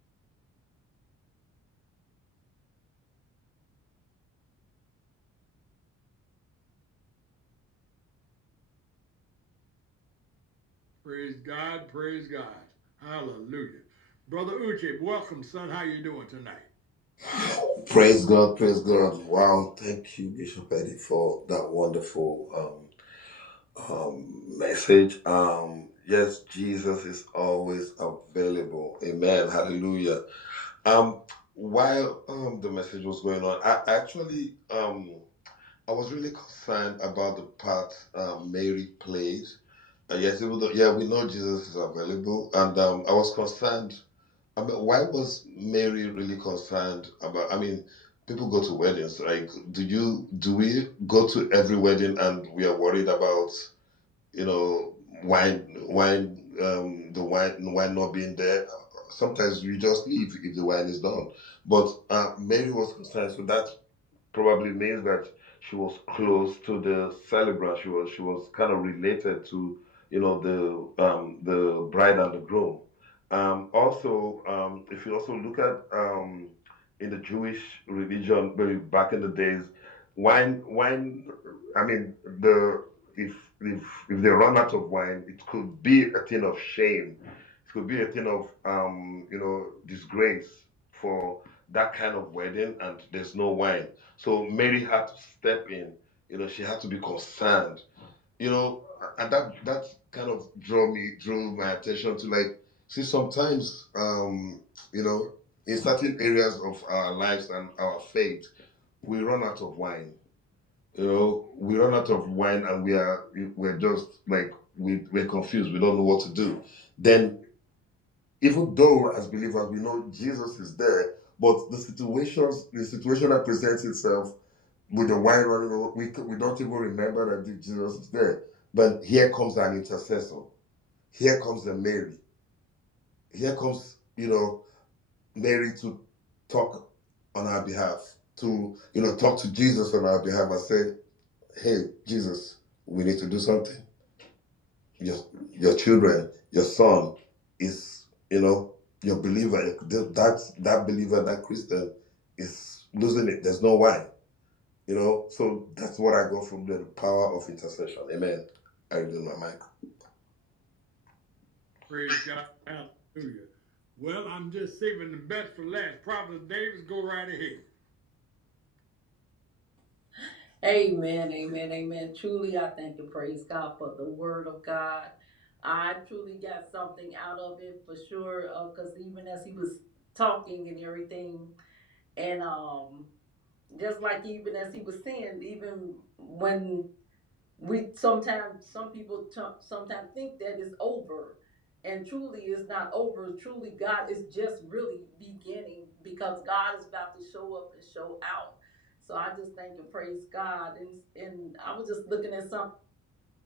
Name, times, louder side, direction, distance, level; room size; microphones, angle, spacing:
voice 1, 11.0-12.7 13.0-16.7 161.9-162.9 163.1-163.5 164.0-167.6, right 6 dB, 45° right, 0.4 m, -35 dB
voice 2, 17.2-31.1 31.6-35.2 35.6-39.5 40.1-44.0 44.6-53.7 54.3-54.9 55.1-63.7 64.3-69.7 70.1-72.8 73.3-76.5 77.0-82.8 83.2-87.4 87.7-90.4 90.9-91.3 91.7-95.9 96.3-98.1 98.4-102.5 102.9-105.3 105.7-108.4 109.0-110.1 110.9-114.5 114.8-117.3 118.4-121.1 121.4-124.3 124.9-128.3 128.7-130.4 131.1-132.1 133.3-134.5 135.4-135.9 136.5-136.7 137.3-138.1 138.4-140.9 141.5-142.5 142.9-143.8 145.0-145.2 145.5-146.2 146.5-147.1 147.6-148.0 148.3-148.6 149.0-151.9 152.4-154.0 154.9-158.4 158.9-159.5 162.1-162.3, left 3 dB, 30° left, 0.4 m, -26 dB
voice 3, 170.1-175.1 175.6-179.7 180.2-181.8 182.2-183.0 183.7-186.8 187.6-191.3 191.8-198.5 199.1-202.6, right 2 dB, 15° right, 1.2 m, -33 dB
2.8 x 2.0 x 2.6 m
cardioid pair, 90°, 30 cm